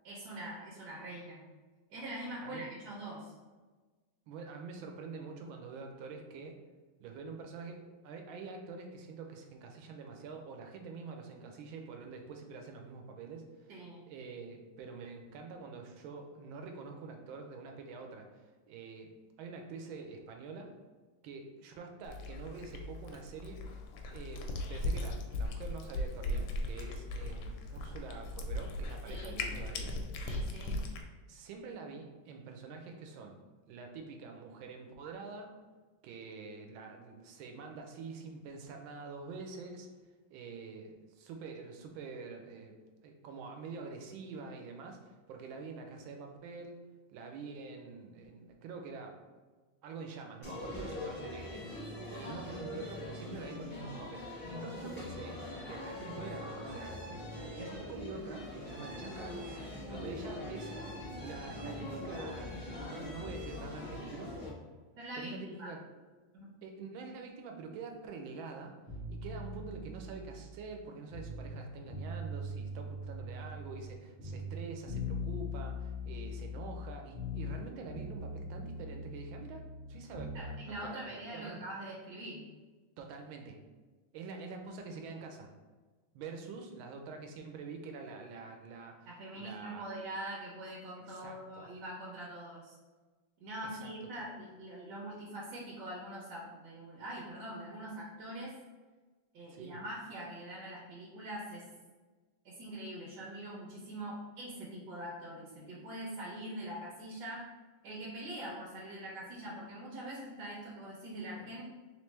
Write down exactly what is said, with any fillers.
Es una, es una reina. Es de la misma A escuela que mí, ellos dos. bueno, a mí me sorprende mucho cuando veo actores que los ven un personaje. Hay, hay actores que siento que se encasillan demasiado, o la gente misma los encasilla y por ende después siempre hacen los mismos papeles. Sí. Eh, pero me encanta cuando yo no reconozco un actor de una peli a otra. Eh, hay una actriz eh, española que yo hasta que no vi hace poco una serie, eh, pensé que la, la mujer no sabía actuar bien, que es eh, Úrsula Corberó, que es la pareja de Daniel Sí, David. sí, sí. Siempre la vi en personajes que son la típica mujer empoderada, que la- se manda así sin pensar nada dos veces, eh, súper, súper, eh, eh, como a medio agresiva y demás, porque la vi en La Casa de Papel, la vi en, en- creo que era algo en llamas, no me acuerdo de otra serie, y no me acuerdo, pero siempre la vi con el mismo papel. Bueno, yo pensé que la actriz no era la tercera actriz, y así después vi otra que se llama Chacal, donde ella es la, la típica, no voy a decir tan argentina, Pero la pero es la víctima. típica, eh, no es la víctima, pero queda relegada y queda a un punto en el que no sabe qué hacer, porque no sabe si su pareja la está engañando, si está ocultándole algo, y se, se estresa, se preocupa, eh, se enoja, y, y realmente la vi en un papel tan diferente que dije, ah, mira, sí sabe actuar, Es la otra acá, pelea de lo que acabas de describir. totalmente. Es la, es la esposa que se queda en casa, versus la otra que siempre vi, que era la, la, la, La feminista la... empoderada que puede con Exacto, todo y va contra todos. No, sí, exacto. esta- lo, lo multifacético de algunos, ac- de- ay, perdón, de algunos actores eh, y la Sí, magia que le dan a las películas es, es increíble. Yo admiro muchísimo ese tipo de actores, el que puede salir de la casilla, el que pelea por salir de la casilla, porque muchas veces está esto que vos decís de la gente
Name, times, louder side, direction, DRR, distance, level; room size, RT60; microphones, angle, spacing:
voice 1, 0.0-1.5 1.9-3.3 13.7-14.0 29.1-29.4 30.3-30.8 54.8-55.0 65.0-65.7 66.3-66.5 80.3-82.5 89.1-92.7 93.4-98.5 99.3-101.6 102.4-107.4 107.8-111.6, right 1 dB, 65° right, -5 dB, 1.3 m, -43 dB
voice 2, 4.3-6.6 7.0-13.7 14.1-19.1 19.4-20.7 21.2-23.6 24.1-30.0 31.3-33.4 33.7-35.7 36.0-39.9 40.3-42.7 43.0-46.8 47.1-49.2 49.8-55.4 55.7-59.5 59.9-60.7 61.2-64.3 65.2-65.8 66.6-68.7 69.1-79.6 79.9-81.6 83.0-83.6 84.1-85.5 86.1-89.1 89.4-89.9 91.1-91.7 93.6-94.2 99.5-99.8, right 4 dB, 85° right, 3 dB, 1.4 m, -46 dB
Cat, 22.0-31.0, left 1 dB, 80° left, 1.3 m, -38 dB
sound 1, 50.4-64.5, left 1 dB, 30° left, 0.5 m, -42 dB
sound 2, 68.9-71.5 71.9-73.9 74.2-77.6 77.9-80.5, left 2 dB, 35° right, 0.6 m, -41 dB
3.5 x 3.1 x 3.2 m, 1.3 s
omnidirectional pair, 2.2 m